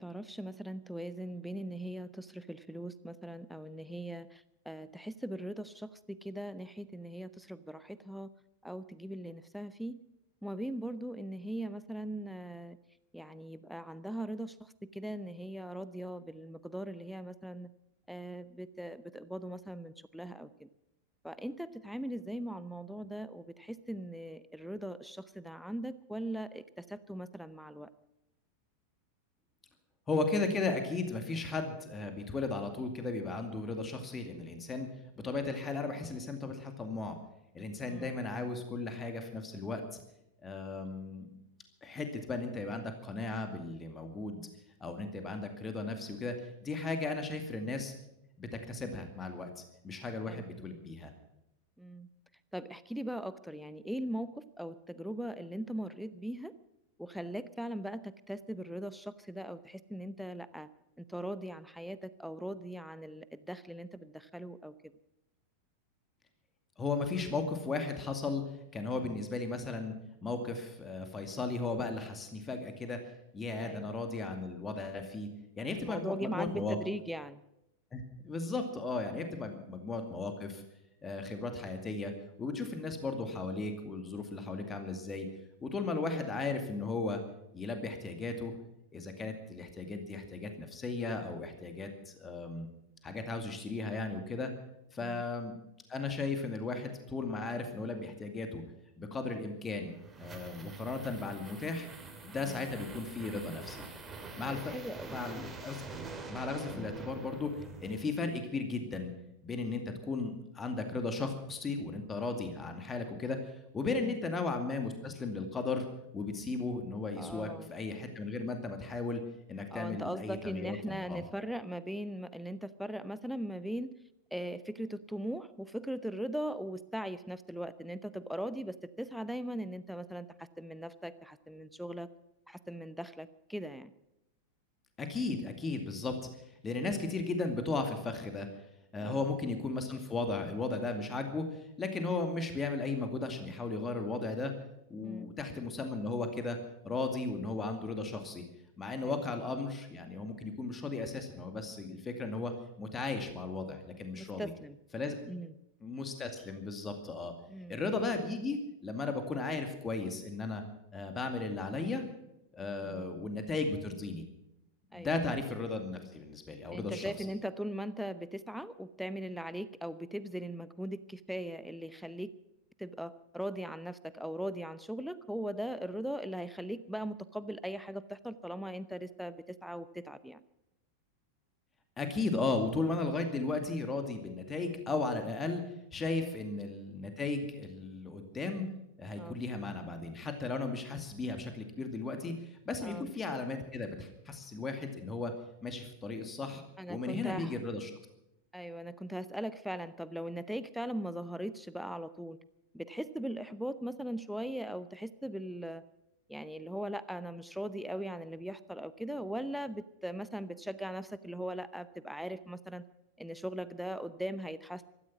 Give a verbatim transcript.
تعرفش مثلًا توازن بين إن هي تصرف الفلوس مثلًا أو إن هي آآ تحس بالرضا الشخصي كده ناحية إن هي تصرف براحتها أو تجيب اللي نفسها فيه، وما بين برضه إن هي مثلًا آه، يعني يبقى عندها رضا شخصي كده إن هي راضية بالمقدار اللي هي مثلًا آآ بت بتقبضه مثلًا من شغلها أو كده. فأنت بتتعامل إزاي مع الموضوع ده، وبتحس إن الرضا الشخصي ده عندك والّا اكتسبته مثلًا مع الوقت؟ هو كده، كده أكيد ما فيش حد آآ بيتولد على طول كده بيبقى عنده رضا شخصي، لإن الإنسان بطبيعة الحال أنا باحس الإنسان بطبيعة الحال طماع، الإنسان إمم، دايمًا عاوز كل حاجة في نفس الوقت. آمم، حتّة بقى إن أنت يبقى عندك قناعة باللي موجود، أو إن أنت يبقى عندك رضا نفسي وكده، دي حاجة أنا شايف إن الناس بتكتسبها مع الوقت، مش حاجة الواحد أيوه. بيتولد بيها. إمم. طَب احكِ لي بقى أكتر، يعني إيه الموقف أو التجربة اللي أنت مرّيت بيها وخلّاك فعلًا بقى تكتسب الرضا الشخصي ده أو تحس إن أنت لأ، أنت راضي عن حياتك أو راضي عن ال الدخل اللي أنت بتدخّله أو كده؟ هو ما فيش موقف واحد حصل كان هو بالنسبة لي مثلًا موقف آآ فيصلي، هو بقى اللي حسّسني فجأة كده ياه! ده أنا أيوه. راضي عن الوضع اللي أنا فيه، يعني هي بتبقى الموضوع مجموعة جِه معاك مجموعة مواقف. بالتدريج يعني. بالضبط آه، يعني هي بتبقى ج مجموعة مواقف، آآ خبرات حياتية، وبتشوف الناس برضه حواليك والظروف اللي حواليك عاملة إزاي، وطول ما الواحد عارف إن هو يلبّي احتياجاته، إذا كانت الاحتياجات دي احتياجات نفسية أو احتياجات آمم، حاجات عاوز يشتريها يعني وكده، إمم. فأنا شايف إن الواحد طول ما عارف إن هو يلبّي احتياجاته بقدر الإمكان آآ، مقارنةً مع المتاح، ده ساعتها بيكون في رضا نفسي. مع الف حلو أوي. مع الأخذ مع الأخذ في الاعتبار برضه إن في فرق كبير جدًا بين إن أنت تكون عندك رضا شخصي وإن أنت راضي عن حالك وكده، وبين إن أنت نوعًا ما مستسلم للقدر وبتسيبه إن هو يسوقك آه. في أي حتة من غير ما أنت ما تحاول إنك آه، أنت تعمل أي قصدك إن تغييرات في إحنا الموضوع. نفرّق ما بين م إن أنت تفرّق مثلًا ما بين آآ فكرة الطموح وفكرة الرضا والسعي في نفس الوقت، إن أنت تبقى راضي بس بتسعى دايمًا إن أنت مثلًا تحسّن من نفسك، تحسّن من شغلك، تحسّن من دخلك، كده يعني. أكيد، أكيد، بالضبط، لإن ناس كتير جدًا بتُقع في الفخ ده، آآ هو آه. ممكن يكون مثلًا في وضع، الوضع ده مش عاجبه، لكن هو مش بيعمل أي مجهود عشان يحاول يغيّر الوضع ده، إمم. وتحت مسمى إن هو كده راضي وإن هو عنده رضا شخصي، مع إن أيوه. واقع الأمر يعني هو ممكن يكون مش راضي أساسًا، هو بس الفكرة إن هو متعايش مع الوضع، لكن مش راضي، مستسلم. فلاز إمم. مستسلم، بالضبط آه. إمم. الرضا بقى بييجي لمّا أنا باكون عارف كويس إن أنا آآ باعمل اللي عليَّ آآ إمم. والنتايج بترضيني. ده أيوه. تعريف الرضا النفسي بالنسبة لي أو الرضا أنت شايف إن الشخصي. أنت طول ما أنت بتسعى وبتعمل اللي عليك أو بتبذل المجهود الكفاية اللي يخلّيك تبقى راضي عن نفسك أو راضي عن شغلك، هو ده الرضا اللي هيخلّيك بقى متقبّل أي حاجة بتحصل طالما أنت لسه بتسعى وبتتعب يعني. أكيد آه، وطول ما أنا لغاية دلوقتي راضي بالنتايج أو على الأقل شايف إن النتايج اللي قدّام هيكون آه. ليها معنى بعدين، حتى لو أنا مش حاسس بيها بشكل كبير دلوقتي، بس بيكون آه. في علامات كده بتحسّس الواحد إن هو ماشي في الطريق الصح، أنا ومن كنت هنا بييجي ه الرضا الشخصي. أيوه، أنا كنت هاسألك فعلًا، طب لو النتايج فعلًا ما ظهرتش بقى على طول، بتحس بالإحباط مثلًا شوية أو تحس بال يعني اللي هو لأ، أنا مش راضي أوي عن اللي بيحصل أو كده، والّا بت مثلًا بتشجّع نَفْسك اللي هو لأ، بتبقى عارف مثلًا إن شغلك ده قدّام هيتحسن؟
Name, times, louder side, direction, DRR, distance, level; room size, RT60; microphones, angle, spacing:
voice 1, 0.0-8.3 8.6-10.0 10.4-12.8 13.1-17.7 18.1-20.7 21.2-27.9 37.9-38.2 50.3-50.4 51.8-52.1 52.5-56.5 57.0-60.7 61.0-64.7 69.0-69.2 73.6-73.9 75.8-77.4 79.3-79.6 86.1-86.3 95.0-95.2 102.4-102.7 104.5-105.1 106.7-106.9 114.0-114.2 117.2-117.7 119.7-123.9 124.3-132.1 132.5-133.9 139.0-139.3 145.0-145.3 149.0-149.2 154.2-154.8 155.3-155.5 157.5-157.8 162.8-163.1 164.9-165.3 166.7-172.3 172.8-180.4 186.2-186.4 189.2-189.4 192.8-193.1 196.8-197.6 198.5-202.4 202.7-205.8 206.3-212.8 213.2-214.9, right 1 dB, ahead, 14 dB, 0.7 m, -40 dB
voice 2, 30.1-34.9 35.2-37.1 37.5-40.0 40.4-41.3 41.8-44.5 44.8-47.9 48.4-49.5 49.8-51.1 66.8-68.4 68.7-69.9 70.2-73.0 73.3-75.3 75.6-76.8 77.9-80.6 81.0-82.1 82.4-85.3 85.6-87.2 87.5-88.5 88.9-92.7 93.0-94.5 94.9-95.5 95.9-98.6 99.0-99.9 100.2-101.9 102.2-103.8 104.4-104.9 105.1-105.8 106.3-107.5 107.8-109.1 109.4-115.9 116.1-119.2 119.5-121.2 135.0-136.3 136.6-138.5 138.9-144.5 144.9-146.6 146.8-148.4 148.8-152.5 152.8-154.5 154.9-155.2 155.8-157.3 157.7-160.6 160.9-162.0 162.5-164.2 164.9-167.1 182.0-185.6 185.9-188.6 189.0-195.3 195.6-196.6 196.9-197.9, left 3 dB, 20° left, 6 dB, 2.3 m, -36 dB
sound 1, 99.6-108.4, right 4 dB, 15° right, 3.0 m, -46 dB
16.5 x 13.5 x 6.0 m, 0.86 s
figure-of-eight pair, 90°, 0 cm